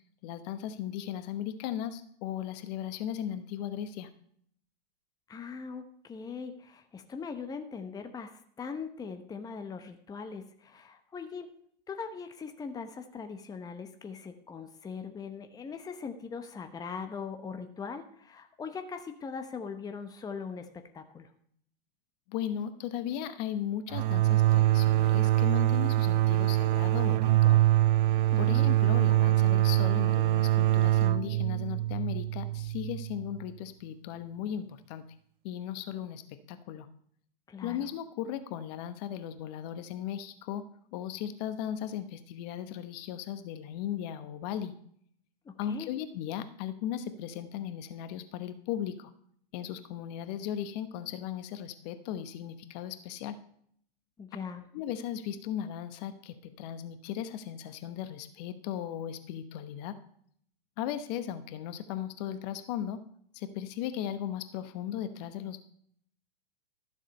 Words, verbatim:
las danzas indígenas americanas o las celebraciones en la antigua Grecia. Ah, ok. Esto me ayuda a entender bastante el tema de los rituales. Oye, ¿todavía existen danzas tradicionales que se conserven en ese sentido sagrado o ritual? ¿O ya casi todas se volvieron solo un espectáculo? Bueno, todavía hay muchas danzas tradicionales que mantienen su sentido sagrado o ritual. Por ejemplo, la danza del sol en algunas culturas indígenas de Norteamérica sigue siendo un rito espiritual muy importante y no solo un espectáculo. Lo Claro. mismo ocurre con la danza de los voladores en México o ciertas danzas en festividades religiosas de la India o Bali, Ok. aunque hoy en día algunas se presentan en escenarios para el público. En sus comunidades de origen conservan ese respeto y significado especial. Ya. ¿Alguna vez has visto una danza que te transmitiera esa sensación de respeto o espiritualidad? A veces, aunque no sepamos todo el trasfondo, se percibe que hay algo más profundo detrás de los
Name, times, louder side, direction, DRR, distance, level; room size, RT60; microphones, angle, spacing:
voice 1, 0.2-4.1 22.3-27.6 28.4-35.0 35.4-36.9 37.6-40.6 40.9-44.7 45.6-49.1 49.5-53.4 54.7-60.0 60.8-63.0 63.3-65.6, left 10 dB, 45° left, 11 dB, 1.0 m, -37 dB
voice 2, 5.3-11.5 11.9-21.3 28.3-28.7 37.5-37.9 45.5-45.9 54.2-54.6, left 5 dB, 10° left, 8 dB, 0.9 m, -41 dB
sound 1, 23.9-33.4, right 15 dB, 60° right, 0.4 m, -24 dB
13.0 x 7.4 x 5.2 m, 0.64 s
hypercardioid pair, 110°, 30 cm